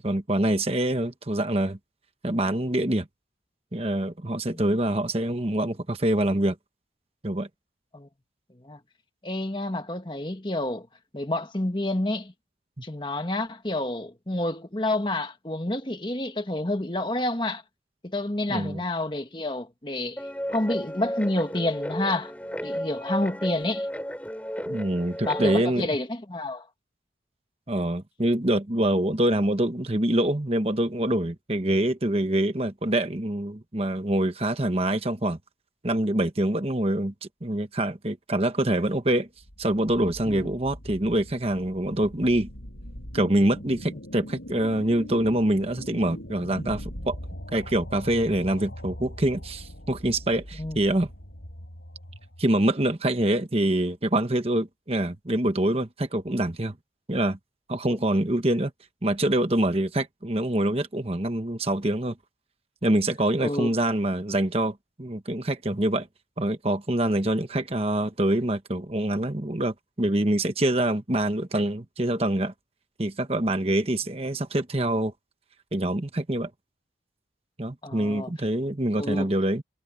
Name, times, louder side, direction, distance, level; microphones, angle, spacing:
voice 1, 0.0-1.8 2.2-3.1 3.7-6.6 7.2-7.5 12.8-12.9 18.5-18.8 24.7-25.9 27.7-35.4 35.8-39.3 39.6-42.5 43.1-47.2 47.5-51.1 52.4-56.7 57.1-57.4 57.7-58.7 59.0-62.1 62.8-66.1 66.4-72.5 73.0-75.1 75.7-76.5 77.6-79.6, right 1 dB, 30° right, 1.2 m, -25 dB
voice 2, 9.2-10.9 11.1-12.3 12.8-17.6 18.0-20.2 20.5-22.3 22.6-23.9 25.2-26.7 40.3-40.5 50.6-50.8 63.4-63.7 77.8-78.3 78.9-79.3, left 1 dB, 25° left, 1.5 m, -29 dB
Guitar, 20.2-25.6, equal, 5° left, 7.2 m, -33 dB
sound 1, 39.4-52.6, equal, 75° left, 7.9 m, -41 dB
head